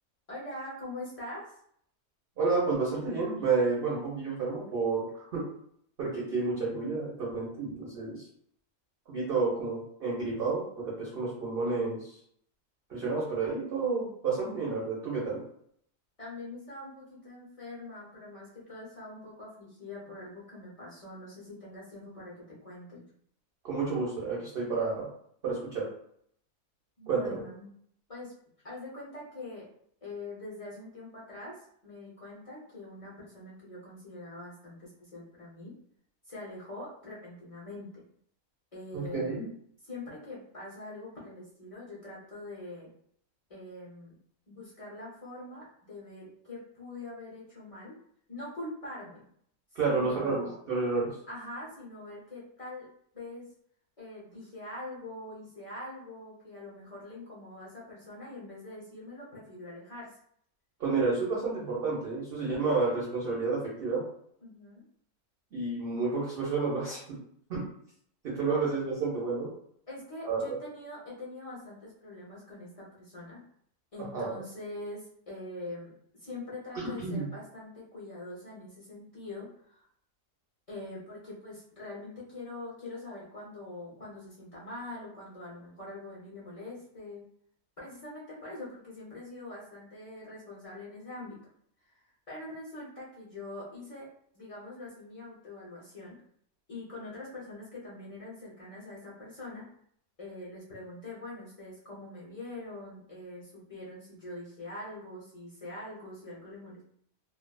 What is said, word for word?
Hola, ¿cómo estás? Hola, pues bastante bien. Eh, bueno, un poquillo enfermo por, porque aquí hay mucha lluvia actualmente, entonces un poquito como engripado, o tal vez con los pulmones presionados, pero ahí todo bastante bien, la verdad. ¿Tú qué tal? También estaba un poquito enferma, pero más que todo estaba un poco afligida por algo que me pasó. No sé si tengas tiempo para que te cuente. Con mucho gusto, aquí estoy para, para escuchar. Cuéntame. Bueno, pues haz de cuenta que eh, desde hace un tiempo atrás me di cuenta que una persona que yo consideraba bastante especial para mí se alejó repentinamente. Ok, Eh, Siempre que pasa algo por el estilo, yo trato de em, buscar la forma de ver qué pude haber hecho mal, no culparme, claro, los errores, sino, los errores. ajá, sino ver que tal vez eh, dije algo, hice algo que a lo mejor le incomodó a esa persona y en vez de decírmelo, prefirió alejarse. Pues mira, eso es bastante importante, ¿eh? Eso se llama responsabilidad afectiva Ujú. y muy pocas personas lo hacen. Que tú lo hagas es bastante bueno, Es que la yo he verdad. tenido, he tenido bastantes problemas con esta persona, Ajá. entonces em, siempre trato de ser bastante cuidadosa en ese sentido, eh, porque pues realmente quiero, quiero saber cuando, cuando se sienta mal o cuando a lo mejor algo de mí le moleste, precisamente por eso, porque siempre he sido bastante responsable en ese ámbito. Pero resulta que yo hice, digámoslo así, mi autoevaluación y con otras personas que también eran cercanas a esa persona, eh, les pregunté, bueno, ¿ustedes cómo me vieron? Eh, ¿supieron si yo dije algo, si hice algo, si algo le molestó?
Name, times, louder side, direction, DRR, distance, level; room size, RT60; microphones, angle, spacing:
voice 1, 0.3-1.6 16.2-23.0 27.0-27.7 28.1-28.3 28.6-29.7 30.0-35.7 36.2-38.0 38.7-39.5 39.8-42.9 43.5-44.1 44.5-47.9 48.3-49.3 49.8-50.6 51.3-52.9 53.1-53.5 54.0-60.2 64.4-64.8 68.3-68.7 69.9-73.4 73.9-75.9 76.2-79.9 80.7-87.2 87.8-91.4 91.9-96.2 96.7-99.6 100.2-106.8, left 2 dB, 50° left, -6 dB, 0.4 m, -43 dB
voice 2, 2.4-5.4 6.0-8.2 9.1-12.1 12.9-15.4 23.6-25.0 25.4-25.9 27.1-27.4 38.9-39.4 49.7-51.1 60.8-64.0 65.5-67.2 67.5-67.6 68.2-69.5 70.3-70.4 74.1-74.4 77.0-77.3, right 4 dB, 55° right, -6 dB, 0.7 m, -30 dB
2.6 x 2.2 x 2.2 m, 0.66 s
omnidirectional pair, 1.6 m